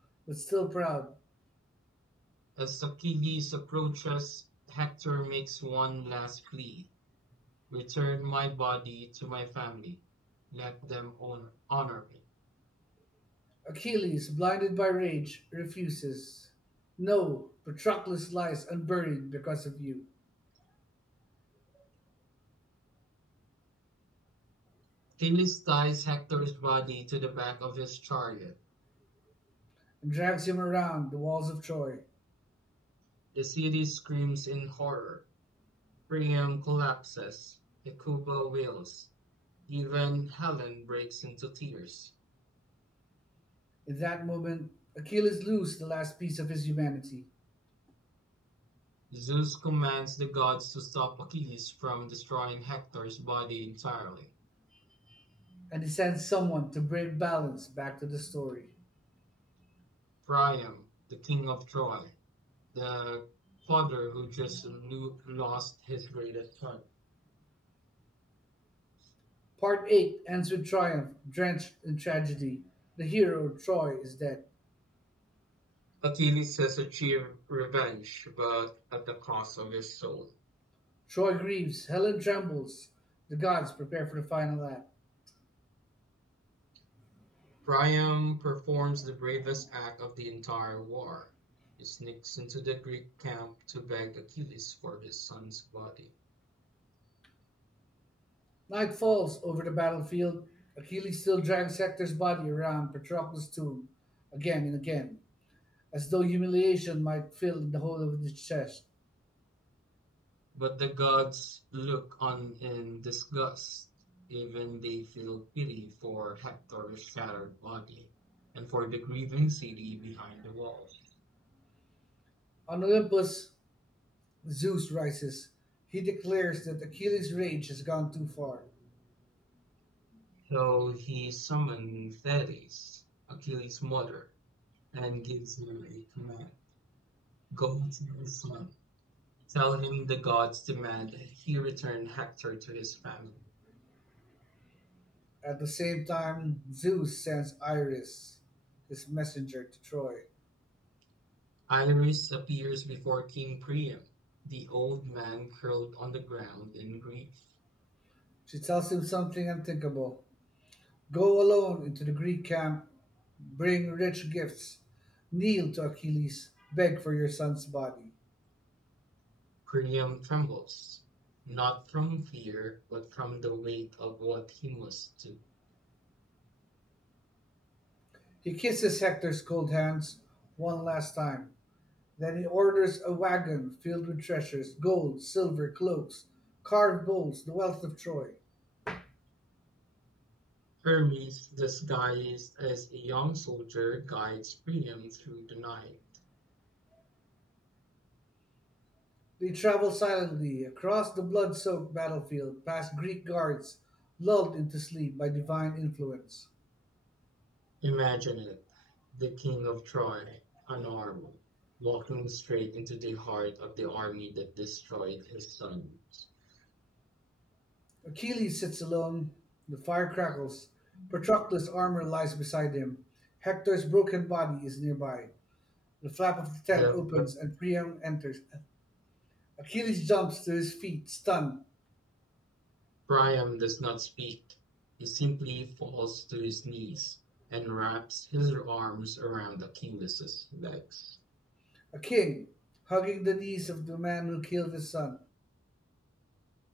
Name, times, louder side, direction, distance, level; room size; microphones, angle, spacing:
voice 1, 0.3-1.1 13.6-16.5 17.0-20.1 30.0-32.0 43.9-44.7 45.0-47.2 55.5-58.7 64.5-64.6 69.6-72.6 73.0-74.4 81.1-82.8 83.3-84.8 89.5-89.6 98.7-100.4 100.8-103.9 104.3-105.2 105.9-108.8 122.7-123.5 124.4-125.5 125.9-128.7 145.4-148.3 148.9-149.7 149.9-150.2 158.5-160.2 161.1-162.9 163.4-164.8 165.3-168.1 178.4-180.1 180.6-181.5 182.2-186.2 186.6-188.3 188.9-189.0 199.4-203.7 204.2-206.4 218.0-219.3 219.7-220.7 221.1-223.0 223.4-225.3 226.0-228.4 229.6-231.6 241.9-242.5 242.9-245.2, equal, ahead, 0.7 m, -31 dB
voice 2, 2.6-4.4 4.7-6.8 7.7-9.9 10.5-12.0 25.2-28.5 33.3-35.2 36.1-37.6 37.8-39.1 39.7-42.1 49.1-54.3 60.3-60.8 61.2-62.1 62.7-63.2 63.7-66.8 76.0-80.2 87.7-91.2 91.8-96.0 110.5-113.8 114.3-118.0 118.5-120.8 130.5-133.0 133.3-134.2 134.9-136.5 137.5-138.7 139.5-143.3 151.7-154.0 154.4-157.3 169.7-171.0 171.5-175.3 190.8-195.9 207.8-208.5 209.1-210.4 210.7-211.4 211.8-215.9 220.9-221.3 226.7-227.2 233.1-234.3 235.0-237.1 237.5-241.2, right 2 dB, 80° right, 1.4 m, -33 dB
12.0 x 4.3 x 2.7 m
head